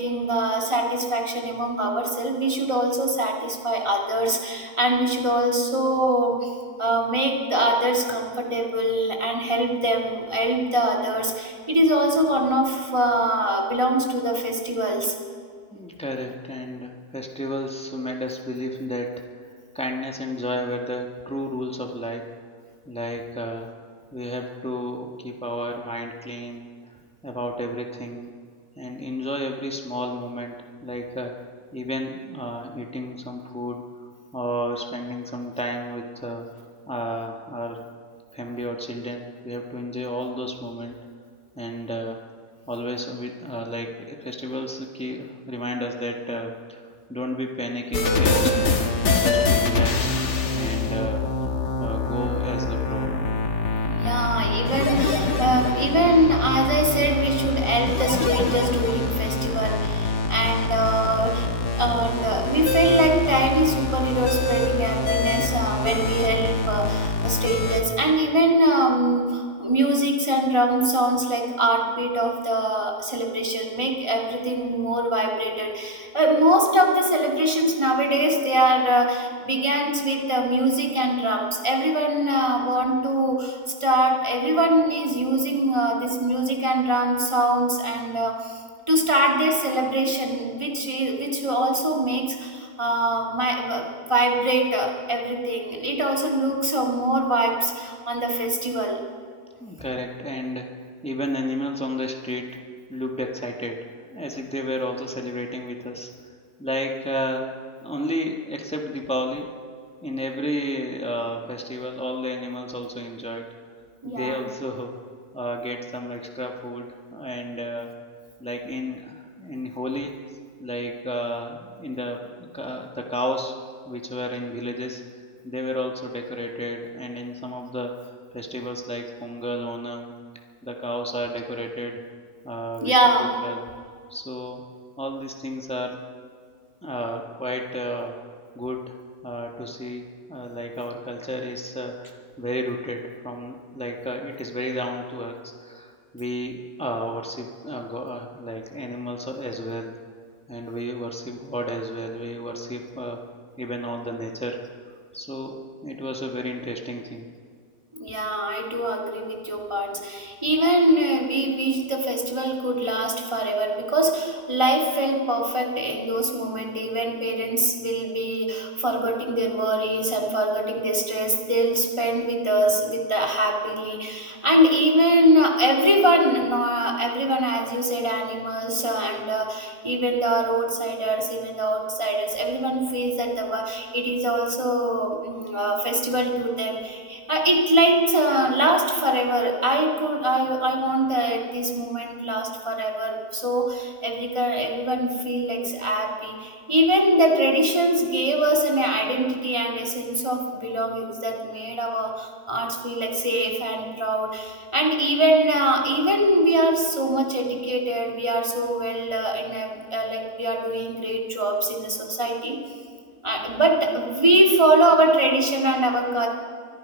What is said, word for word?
uh, satisfaction among ourselves, we should also satisfy others, and we should also uh, make the others comfortable and help them, help the others. It is also one of uh, belongs to the festivals. Correct, and festivals made us believe that kindness and joy were the true rules of life. Like uh, we have to keep our mind clean about everything and enjoy every small moment, like uh, even uh, eating some food or spending some time with uh, uh, our family or children. We have to enjoy all those moments and uh, always with uh, like festivals keep, remind us that uh, don't be panic in chaos, just be relaxed and uh, uh, go as the flow. Yeah, even um, even as I said, we should help the strangers during festival, and uh, and uh, we felt like tiny superheroes spreading happiness uh, when we help uh, strangers, and even um, music and drum sounds like heartbeat of the celebration make everything more vibrated. Uh, most of the celebrations nowadays they are uh, begins with uh, music and drums. Everyone uh, want to start. Everyone is using uh, this music and drum sounds and uh, to start their celebration, which is, which also makes uh, my uh, vibrate uh, everything. It also looks uh, more vibes on the festival. Correct, and even animals on the street looked excited, as if they were also celebrating with us. Like uh, only except Deepavali, in every uh, festival, all the animals also enjoyed. They Yeah. also uh, get some extra food, and uh, like in in Holi, like uh, in the ca- the cows which were in villages, they were also decorated, and in some of the festivals like Pongal, Onam, the cows are decorated uh, with the Yeah. people. So all these things are uh, quite uh, good uh, to see. Uh, like our culture is uh, very rooted from like uh, it is very down to earth. We uh, worship uh, go, uh, like animals as well, and we worship God as well. We worship uh, even all the nature. So it was a very interesting thing. Yeah, I do agree with your parts. Even uh, we wish the festival could last forever because life felt perfect in those moments. Even parents will be forgetting their worries and forgetting their stress. They'll spend with us with the happily, and even uh, everyone, no, everyone, as you said, animals uh, and uh, even the roadsiders, even the outsiders, everyone feels that the wo- it is also mm, a festival to them. Uh, it like uh, last forever. I could I I want that this moment last forever. So everyone everyone feel like happy. Even the traditions gave us an identity and a sense of belongings that made our hearts feel like safe and proud. And even uh, even we are so much educated. We are so well uh, in a, uh, like we are doing great jobs in the society. Uh, but we follow our tradition and our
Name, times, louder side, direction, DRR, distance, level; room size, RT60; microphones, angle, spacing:
voice 1, 0.0-15.1 53.9-61.5 61.8-88.6 88.9-99.0 114.0-114.4 132.8-133.4 157.9-212.6 213.2-216.3, right 1 dB, 20° right, 0 dB, 1.9 m, -23 dB
voice 2, 15.7-22.3 22.8-23.7 24.1-26.7 27.2-28.3 28.8-30.6 30.8-31.4 31.7-36.4 36.9-37.8 38.3-40.9 41.5-42.2 42.7-50.1 50.5-51.3 51.8-53.2 65.3-65.5 99.6-100.7 101.0-102.5 102.9-103.8 104.1-106.1 106.6-109.5 110.0-113.5 114.0-114.9 115.3-117.9 118.4-120.2 120.6-123.5 123.8-125.0 125.4-128.0 128.3-130.1 130.6-132.0 132.4-133.7 134.1-134.6 135.0-136.0 136.8-138.9 139.2-149.9 150.5-153.2 153.6-157.3, equal, 5° left, 2 dB, 1.2 m, -32 dB
sound 1, 47.9-67.8, left 3 dB, 90° left, 2.0 m, -24 dB
24.0 x 10.5 x 5.3 m, 2.1 s
omnidirectional pair, 1.7 m